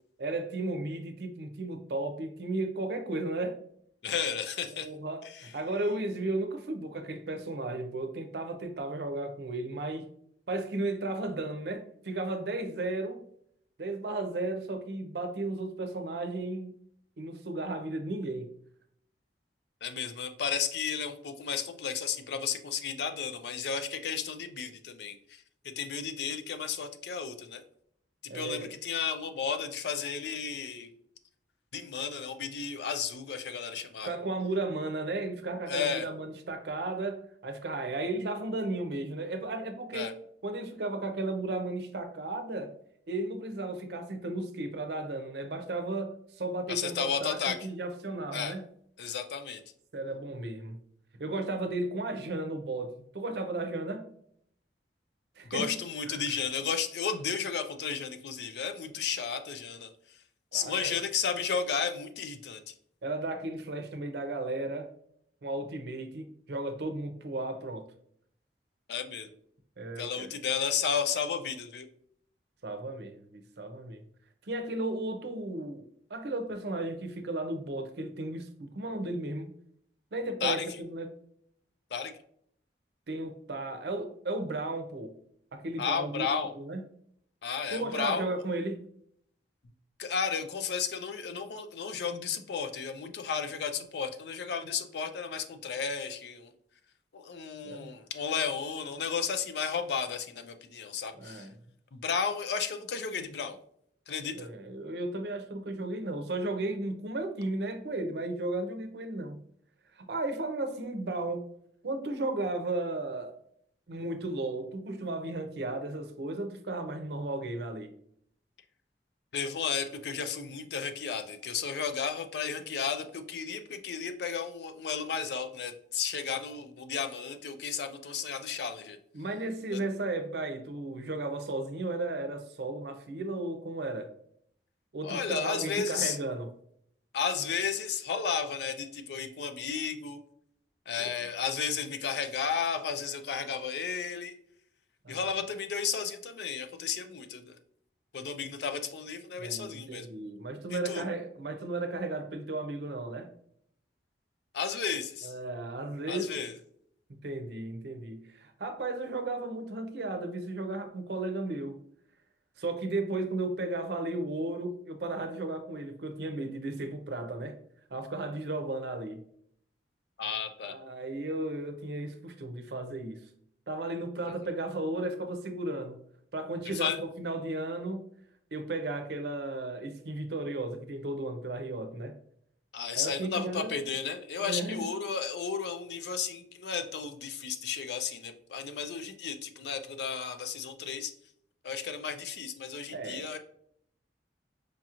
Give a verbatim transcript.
Era Timo Mid, tipo, Timo Top, time qualquer coisa, né? Porra. Agora o Weasley, eu nunca fui bom com aquele personagem, pô. Eu tentava, tentava jogar com ele, mas parece que não entrava dano, né? Ficava dez zero, dez barra zero, só que batia nos outros personagens e não sugava a vida de ninguém. É mesmo, é, parece que ele é um pouco mais complexo assim para você conseguir dar dano, mas eu acho que é questão de build também. Porque tem build dele que é mais forte que a outra, né? Tipo, eu lembro que É, tinha uma moda de fazer ele de mana, né? Um build azul, eu acho que a galera chamava. ficar com a Muramana, né? Ele ficava com aquela É, Muramana estacada, aí ficava, aí aí ele dava um daninho mesmo, né? É, é porque é, quando ele ficava com aquela Muramana estacada, ele não precisava ficar acertando os Q pra dar dano, né? Bastava só bater em acertar o auto-ataque auto-ataque. que já funcionava, É, né? exatamente. Isso era bom mesmo. Eu gostava dele com a Jana no bode. Tu gostava da Jana? Gosto muito de Jana. Eu gosto, eu odeio jogar contra a Jana, inclusive. É muito chata, a Jana. Ah, Uma Jana é. que sabe jogar é muito irritante. Ela dá aquele flash também da galera, com a ultimate, joga todo mundo pro ar, pronto. É mesmo. Aquela ult É, dela salva, salva vidas, viu? salva mesmo, bicho, salva mesmo. Tinha aquele outro. Aquele outro personagem que fica lá no bot, que ele tem um escudo. Como é o nome dele mesmo? Nem tem Tarek, parecido, né? Tarek. Tem o. Tá, é o, é o Brown, pô. Aquele Ah, o Brown do escudo, Brawl. né? Ah, Tu é o gostava de jogar Brawl. com ele? Cara, eu confesso que eu não, eu não, não jogo de suporte. É muito raro jogar de suporte. Quando eu jogava de suporte era mais com Thresh, um, um, É, um Leona, um negócio assim, mais roubado, assim, na minha opinião, sabe? é. Brawl, eu acho que eu nunca joguei de Brawl. Acredita? É, eu, eu também acho que eu nunca joguei, não. Eu só joguei com o meu time, né? Com ele, mas jogar não joguei com ele, não. Ah, e falando assim, Brown, quando tu jogava muito LoL, tu costumava ir ranqueado, essas coisas, ou tu ficava mais no normal game ali? Teve uma época que eu já fui muito ranqueada, que eu só jogava pra ir ranqueada porque eu queria, porque eu queria pegar um, um elo mais alto, né? Chegar no, no diamante ou quem sabe no tão sonhado Challenger. Mas nesse, nessa época aí, tu jogava sozinho, ou era, era solo na fila, ou como era? Ou tu Olha, chamava às alguém te vezes, carregando? às vezes rolava, né? De tipo eu ir com um amigo, é, às vezes ele me carregava, às vezes eu carregava ele. E rolava Ah, também de eu ir sozinho também, acontecia muito, né? Quando o amigo não estava disponível, né, eu ia hum, sozinho mesmo. entendi. Mas tu não E era tu? carre... Mas tu não era carregado pelo teu amigo, não, né? Às vezes, É, às às vezes. vezes. Entendi, entendi. Rapaz, eu jogava muito ranqueada, vi se jogava com um colega meu. Só que depois, quando eu pegava ali o ouro, eu parava de jogar com ele, porque eu tinha medo de descer pro prata, né? Aí eu ficava desdobando ali. Ah, tá. Aí eu, eu tinha esse costume de fazer isso. Tava ali no prata, pegava ouro e ficava segurando. Pra quando E chegasse no fa- final de ano, eu pegar aquela skin vitoriosa que tem todo ano pela Riot, né? Ah, isso Era aí não sempre dava pra ganhando. perder, né? Eu acho que É, ouro, ouro é um nível assim que não é tão difícil de chegar assim, né? Ainda mais hoje em dia, tipo, na época da, da Season três eu acho que era mais difícil, mas hoje em dia, é.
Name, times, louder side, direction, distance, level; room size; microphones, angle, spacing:
voice 1, 0.2-3.6 4.7-5.3 5.5-10.1 10.5-13.2 13.8-16.7 17.2-18.5 28.3-28.7 34.0-40.2 40.4-42.7 43.1-48.6 49.9-50.8 51.2-54.1 55.4-55.8 56.1-56.2 60.5-61.0 63.0-64.9 65.4-67.9 69.8-70.4 72.6-74.0 74.4-75.8 76.1-79.5 80.1-81.1 83.1-85.2 85.5-86.3 86.6-86.8 87.7-88.8 97.6-97.9 101.2-101.5 104.4-109.4 109.9-111.5 111.8-113.3 113.9-117.9 129.1-134.1 134.9-136.5 141.0-141.1 145.0-145.2 149.4-153.3 155.2-156.3 157.2-161.8 162.6-167.5 167.9-169.2 170.6-173.2 173.7-176.0 176.3-178.1 178.5-182.1 182.9-183.8 184.4-184.9 192.9-193.3, right 2 dB, 65° right, 0.6 m, -34 dB
voice 2, 4.0-4.9 5.2-5.5 19.8-27.6 28.3-30.9 31.7-34.1 35.7-36.1 39.9-40.1 46.7-47.6 48.3-48.6 49.0-49.6 55.4-60.2 60.5-62.7 68.9-69.3 70.0-71.9 80.4-80.7 81.9-82.1 85.8-86.5 87.4-88.3 90.0-96.5 97.1-101.5 101.9-103.6 104.1-104.5 119.3-129.0 129.7-129.8 135.0-136.2 137.1-140.2 140.9-144.3 145.1-147.6 148.1-150.1 150.7-151.0 154.5-155.3 156.1-156.5 170.2-170.8 176.7-177.0 182.7-191.1 191.6-193.4, left 6 dB, 70° left, 0.4 m, -33 dB
5.0 x 2.9 x 2.4 m
head